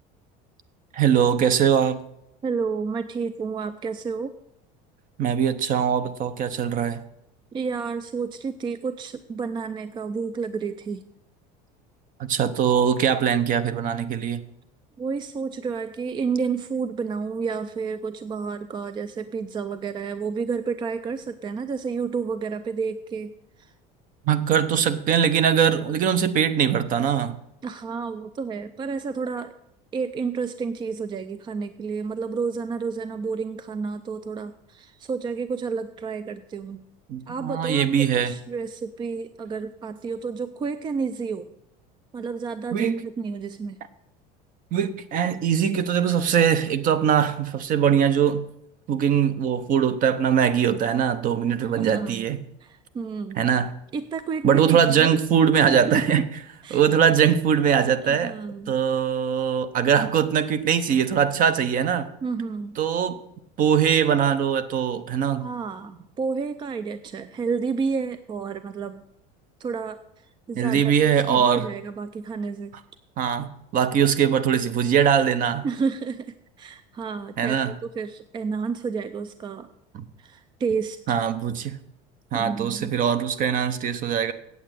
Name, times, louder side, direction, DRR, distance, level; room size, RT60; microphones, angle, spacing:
voice 1, 0.9-2.0 5.2-7.0 12.2-14.4 24.3-27.4 37.1-38.4 42.7-43.0 44.7-48.5 48.9-52.4 53.4-53.7 54.4-56.2 56.7-58.4 58.7-62.1 62.8-63.2 63.6-65.5 70.6-71.7 73.2-75.7 77.4-77.7 79.9-80.0 81.1-81.8 82.3-84.3, right 8 dB, 45° right, 13 dB, 0.8 m, -21 dB
voice 2, 2.4-4.3 7.5-11.0 15.0-23.3 23.6-23.7 27.6-29.5 29.9-36.8 37.3-41.5 42.1-43.8 51.6-52.3 52.6-53.4 53.9-55.2 55.7-56.2 56.6-56.8 58.0-58.7 62.2-62.8 65.4-69.0 69.6-70.0 70.5-72.7 75.6-79.7 80.2-81.2 82.3-82.9, right 5 dB, 25° right, 12 dB, 0.4 m, -30 dB
8.5 x 8.2 x 7.5 m, 0.82 s
cardioid pair, 135°, 20 cm